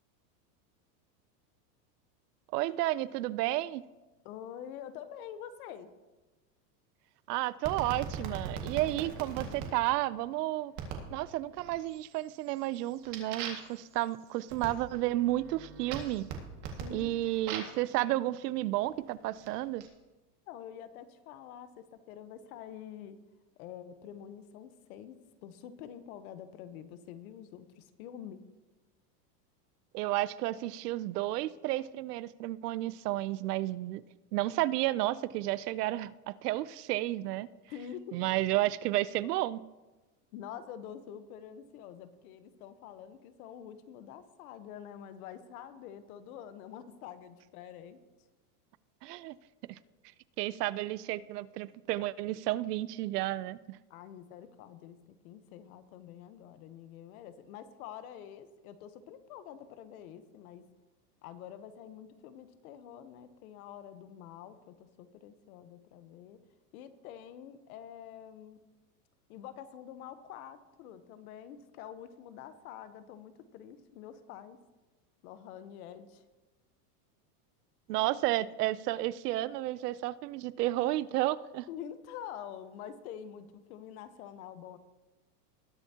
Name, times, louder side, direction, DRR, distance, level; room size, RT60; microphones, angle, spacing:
voice 1, 2.5-3.8 7.3-10.7 11.1-16.3 16.9-19.8 29.9-34.0 34.3-37.5 38.1-39.6 49.0-49.4 49.7-49.8 50.4-53.8 77.9-81.7, right 16 dB, 75° right, 18 dB, 0.6 m, -32 dB
voice 2, 4.2-5.9 16.8-17.1 20.5-23.2 23.6-28.4 37.7-38.2 40.3-48.0 53.9-60.6 61.2-66.4 66.7-68.6 69.3-74.6 75.2-76.2 81.7-84.8, left 9 dB, 60° left, 12 dB, 1.0 m, -47 dB
sound 1, 7.6-9.7 10.8-11.1 11.6-12.1 12.4-17.8 18.6-19.9, right 7 dB, 45° right, 2.0 m, -41 dB
20.0 x 8.0 x 2.9 m, 1.2 s
supercardioid pair, 150°, 48 cm